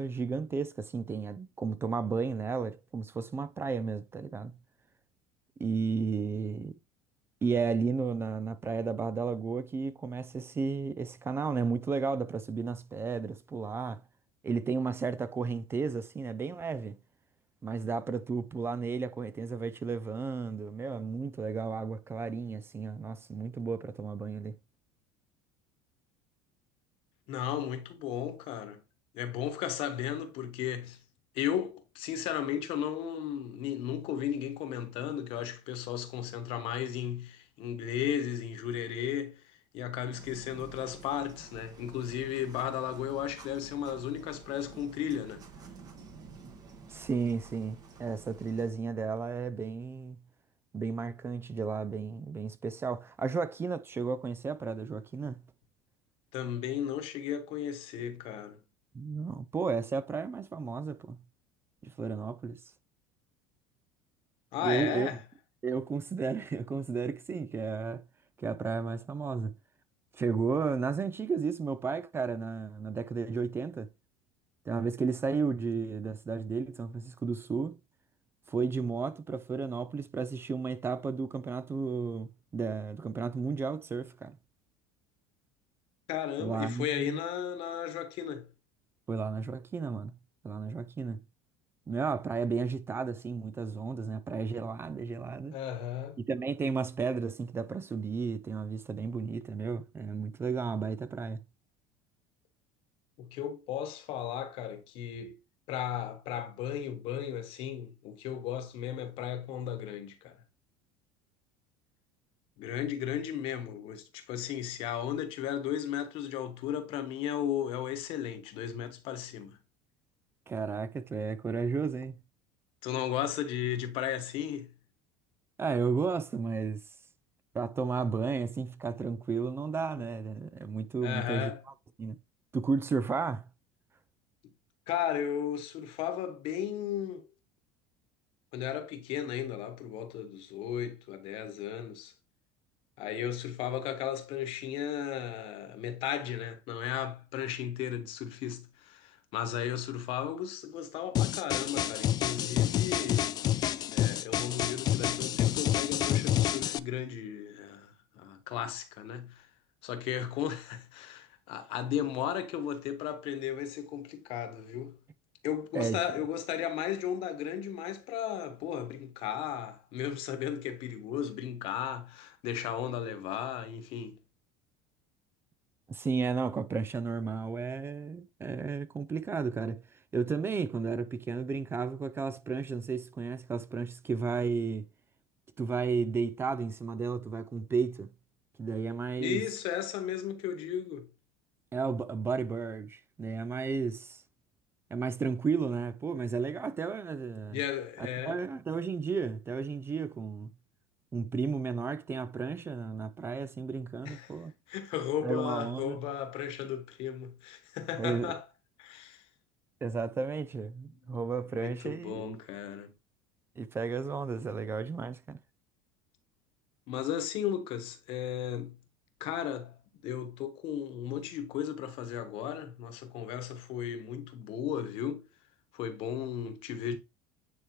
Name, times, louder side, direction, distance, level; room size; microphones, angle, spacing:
voice 1, 0.0-4.5 5.6-6.8 7.4-14.0 14.4-17.0 17.6-24.6 46.9-50.2 50.7-55.4 58.9-61.2 61.8-62.6 64.6-65.1 65.6-68.0 68.4-69.6 70.1-73.9 74.7-77.8 78.5-84.4 86.4-87.2 89.1-90.1 90.4-91.2 91.9-95.6 96.3-101.4 120.5-122.2 125.6-126.8 127.5-131.5 132.0-132.2 132.5-133.5 165.7-166.0 175.9-179.8 180.1-184.9 185.6-188.1 188.6-189.4 191.7-194.2 194.9-197.6 198.0-200.5 201.1-204.5 205.2-206.0 208.0-208.3 209.8-212.4 213.6-215.4, right 5 dB, 25° right, 0.5 m, -33 dB
voice 2, 27.3-28.8 29.1-31.0 31.3-39.4 39.7-45.4 56.3-58.6 64.5-65.2 86.1-88.5 95.5-96.2 103.2-105.4 105.7-110.4 112.6-119.6 122.8-124.7 131.0-131.6 134.9-137.3 138.5-142.1 143.0-153.3 153.9-159.5 159.8-165.0 165.4-174.2 189.2-191.1 197.5-198.4 204.0-204.4 204.7-208.4 208.8-209.2 211.5-212.9 216.9-218.8 219.2-225.3 225.7-227.0, left 10 dB, 60° left, 1.3 m, -35 dB
sound 1, 40.1-48.7, right 4 dB, 40° right, 1.5 m, -51 dB
sound 2, 151.1-156.8, left 11 dB, 40° left, 0.4 m, -28 dB
9.4 x 3.6 x 3.1 m
supercardioid pair, 105°, 10 cm